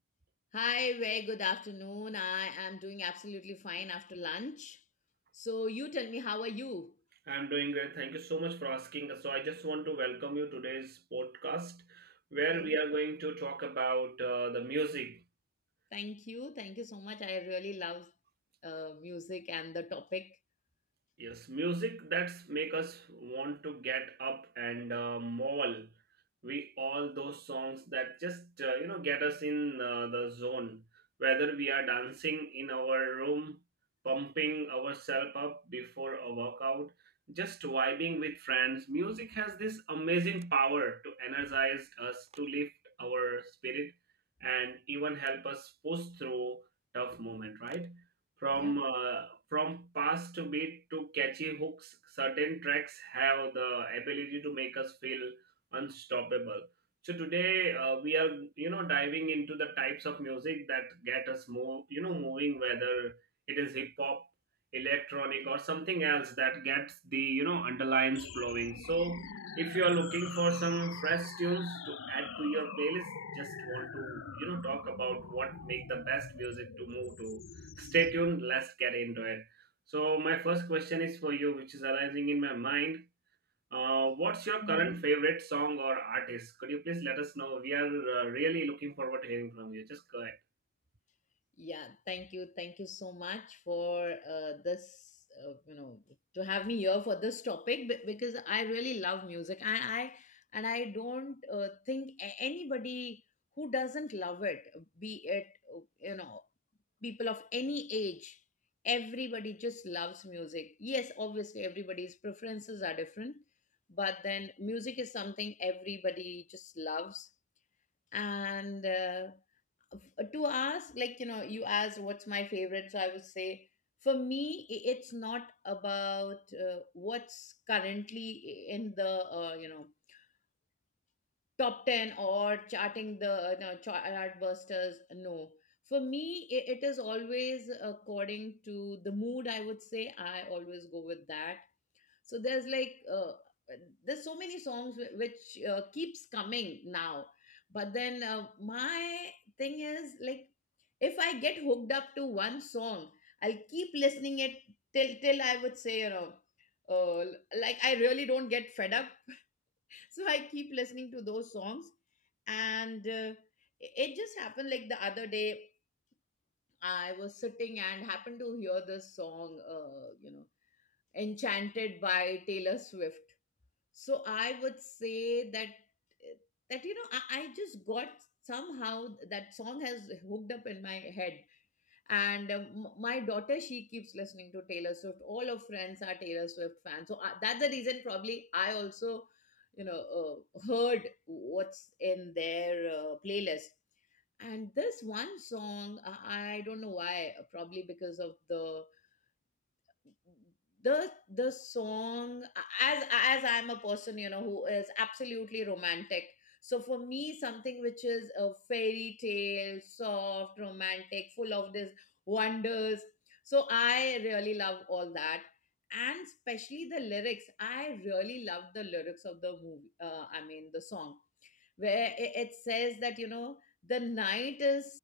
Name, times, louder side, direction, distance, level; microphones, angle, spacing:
voice 1, 0.5-4.8 5.3-6.9 12.5-12.7 15.9-18.1 18.6-20.4 48.6-48.8 84.6-85.0 91.6-95.0 95.3-96.0 96.3-103.2 103.6-106.4 107.0-108.4 108.8-113.4 113.9-117.3 118.1-119.4 119.9-123.7 124.0-130.2 131.6-135.6 135.9-141.7 142.3-150.5 151.0-153.1 153.4-154.6 154.9-156.4 156.9-159.4 159.9-161.9 162.5-163.4 163.8-165.7 166.8-170.4 171.1-173.3 174.0-175.8 176.2-176.4 176.7-178.2 178.5-181.4 182.1-189.3 189.8-193.7 194.4-198.9 200.8-206.3 206.6-213.1 213.5-215.5 215.9-221.2 221.8-225.0, left 4 dB, 35° left, 1.0 m, -36 dB
voice 2, 7.3-15.2 21.2-25.9 26.4-30.8 31.2-33.6 34.0-36.9 37.3-42.7 43.0-43.9 44.4-46.6 46.9-48.0 48.4-55.4 55.7-56.7 57.0-63.2 63.5-64.3 64.7-77.4 77.8-79.5 79.9-83.0 83.7-90.4, right 4 dB, 50° right, 1.4 m, -34 dB
sound 1, 40.3-40.9 41.3-42.6 45.2-45.5 47.7-48.0, right 4 dB, 30° right, 5.9 m, -62 dB
sound 2, 68.1-78.1, left 6 dB, 85° left, 0.8 m, -44 dB
head